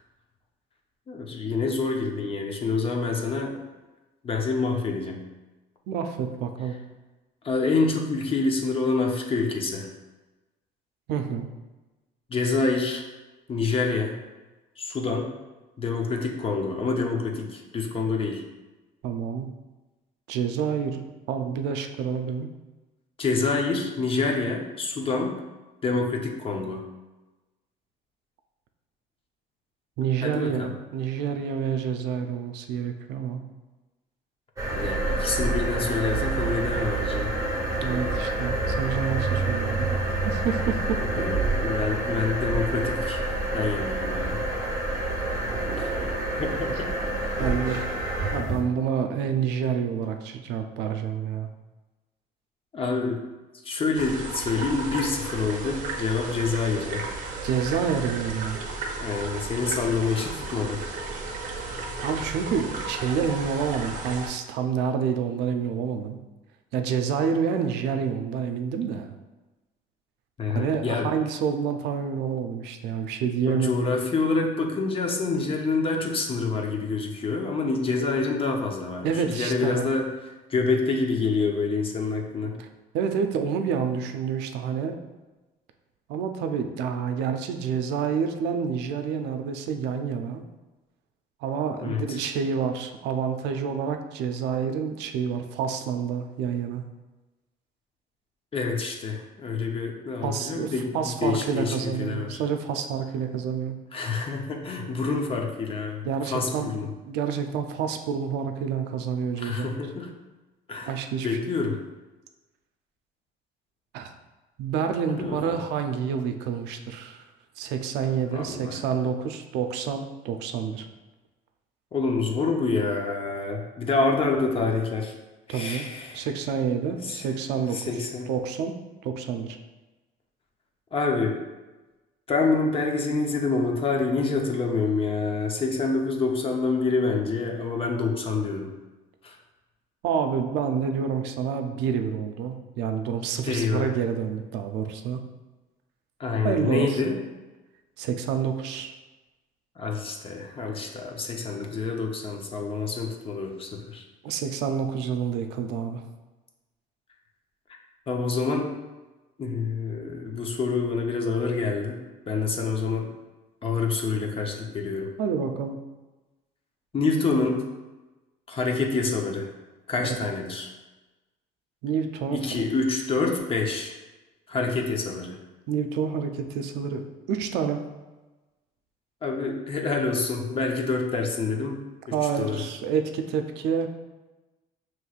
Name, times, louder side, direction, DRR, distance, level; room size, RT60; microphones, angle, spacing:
voice 1, 1.1-3.6 4.2-5.2 7.4-9.9 12.3-13.0 13.5-14.2 14.8-15.3 15.8-18.4 23.2-25.3 25.8-26.8 30.2-30.7 34.7-37.3 41.2-43.2 43.5-44.4 45.7-46.0 46.4-46.9 48.4-48.5 52.7-53.2 53.6-57.1 59.0-60.9 70.4-71.1 73.5-80.1 80.5-82.6 91.8-92.2 98.5-102.4 103.9-106.9 109.4-110.1 110.7-110.9 111.2-111.8 115.1-115.6 118.3-118.8 121.9-125.1 125.5-126.3 127.0-127.3 127.7-128.3 130.9-131.4 132.3-138.7 139.2-139.4 143.5-143.9 146.2-147.2 149.8-154.0 158.1-158.7 159.4-163.1 163.6-165.1 166.9-167.6 168.5-169.5 169.9-170.7 172.3-173.9 174.5-175.4 179.2-181.8 182.1-182.6, left 4 dB, 35° left, 1 dB, 0.7 m, -27 dB
voice 2, 5.9-6.8 11.1-11.5 19.0-19.5 20.3-22.5 30.0-33.4 37.8-39.9 40.2-41.3 47.4-51.5 57.4-58.6 62.0-66.2 66.7-69.1 70.5-73.7 79.0-79.9 82.6-82.7 82.9-85.0 86.1-90.4 91.4-96.9 100.2-103.8 106.0-109.7 110.9-111.5 113.9-114.1 114.6-117.2 117.6-120.9 125.5-125.9 126.1-127.8 128.3-129.6 140.0-145.2 146.4-147.1 148.0-148.9 154.2-156.0 165.2-165.8 171.8-172.4 175.7-177.8 182.1-183.9, right 7 dB, 90° right, 6 dB, 0.4 m, -28 dB
sound 1, 34.6-48.6, right 2 dB, 20° right, 1.0 m, -27 dB
sound 2, 53.9-64.3, right 3 dB, 50° right, 0.8 m, -34 dB
6.0 x 3.0 x 2.4 m, 1.1 s
cardioid pair, 110°, 17 cm